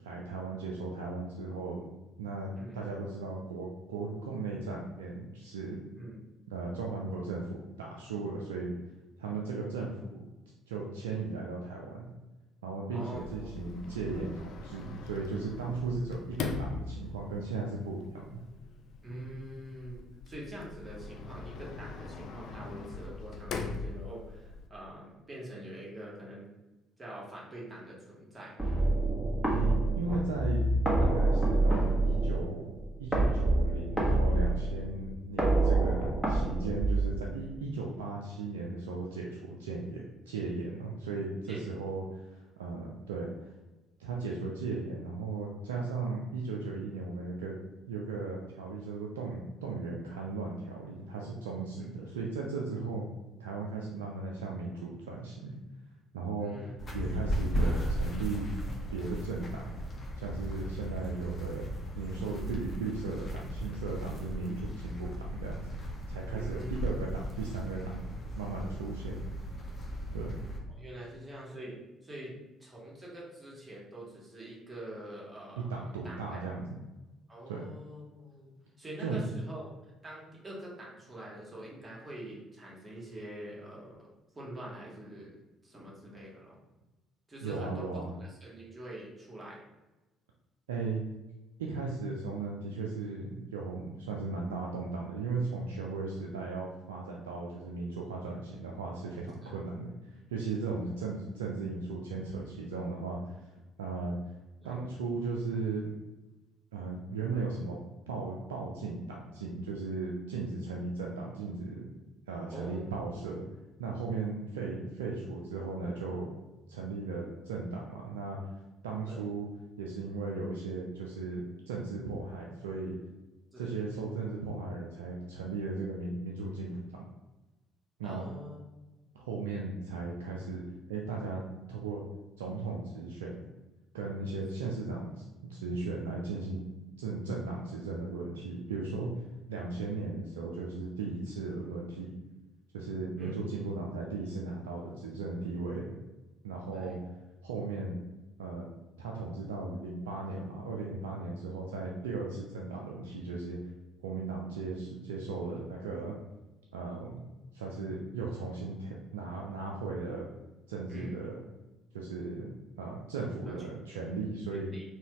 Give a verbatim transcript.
来台湾接收台湾之后，那大家都知道国国共内战里面就是嗯呃中华民国政府打输了，所以他们这个政府就迁移来到台湾，然后并且进哦行戒严统治，所以就是当初是只有一国打的情况，跟现在是不一样的。嗯，所以这样子的情况，一个打的情况，它维持了多长时间，然后呃变成有一个可能叫反对党的存在。因为在大概是呃一九一九九零到两千年这个期间，就是在一一九八七年的时候解除戒严戒严了，所以这时候呃对他解除了戒严，然后加上一九九一年我们有个有个条例叫做动动员戡乱条例，它是终止的，所以在这之后，台湾开始慢慢的向民主转型，然后嗯也开始有成立别的政党，像是现在有的，比如说绿绿色的党、青色的党，就是民主进步党这样子，才开始有第二个党、第三个党慢慢出现。对，原来是这样，所以所以从这个之前都只是一个一党独呃党派。大这样子。对，哦，所以那个时候，当第二个党出来的时候，应该会产生一些呃混乱还是什么之类的咯，就是有很多不同啊有啊。的声音就会出来。诶，一开始的时候呢，的确是有算是蛮大的动荡的，因为从权威时代要发展到就是民主化转型的话是非常困难的，尤其是这种政治政治因素牵扯其中的话，呃，当初就是呃原本有什么报报禁党禁，就是禁止成立政党，禁止呃成立哦，报社，那后面废废除之后呢，就成立了政党嘛，那当对，初也是因为有一些就是政治迫害，所以这是些受政治迫害的人才成立了这个民民主进步党。那哦，后面才开始，哎，大家透过总统直选跟一些县市长直直选来进行政政党执政的轮替。比如说两千年的时候，就是第一次的轮替，就是民主进步党才第一次拿到了执政地位。然后对，后面呃，他统治到零八年嘛，二零零八年之后，在第二次政党轮替，就是国民党接接受了那个呃，算是又重新拿拿回了政治嗯，的，就是呃政府的权利，所以权利。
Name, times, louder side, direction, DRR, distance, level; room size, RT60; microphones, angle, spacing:
voice 1, 0.0-1.8 2.2-5.8 6.5-8.7 9.2-10.2 10.7-12.1 12.6-18.4 29.5-30.7 31.0-32.7 33.0-43.5 44.0-47.6 47.9-53.1 53.4-55.5 56.1-56.6 56.9-58.5 58.9-59.7 60.2-65.7 66.1-69.3 70.1-70.4 75.7-76.6 77.5-77.6 79.0-79.4 87.4-88.1 90.7-91.0 91.6-99.9 100.3-103.4 103.8-104.2 104.6-105.9 106.7-107.8 108.1-111.8 112.3-113.4 113.8-116.3 116.7-118.4 118.8-119.5 119.8-123.0 123.6-126.8 128.0-128.2 129.1-131.4 131.7-132.0 132.4-133.4 133.9-135.2 135.5-136.7 137.0-142.1 142.7-145.8 146.4-147.0 147.4-148.0 148.4-148.6 149.0-153.6 154.0-156.2 156.7-157.2 157.5-160.3 160.7-161.4 161.9-162.5 162.8-164.7, right 3 dB, 75° right, -1 dB, 0.3 m, -36 dB
voice 2, 12.9-13.5 19.0-26.5 27.0-28.5 41.5-41.6 51.8-51.9 56.4-56.7 66.3-66.9 70.7-72.3 72.6-76.4 77.3-79.7 80.0-84.0 84.3-85.4 85.6-86.6 87.3-89.6 99.4-99.5 104.6-104.8 112.5-112.8 119.1-119.2 123.5-123.7 128.0-128.6 129.0-129.1 143.2-143.4 146.7-147.0 160.9-161.2 164.7-164.8, right 1 dB, 25° right, -4 dB, 1.3 m, -45 dB
Sliding door, 13.1-24.7, left 4 dB, 55° left, 0.3 m, -41 dB
sound 1, 28.6-37.6, right 2 dB, 5° right, 1.2 m, -27 dB
sound 2, 56.8-70.6, equal, 40° left, 0.8 m, -36 dB
3.8 x 2.2 x 3.0 m, 1.1 s
figure-of-eight pair, 50°, 0 cm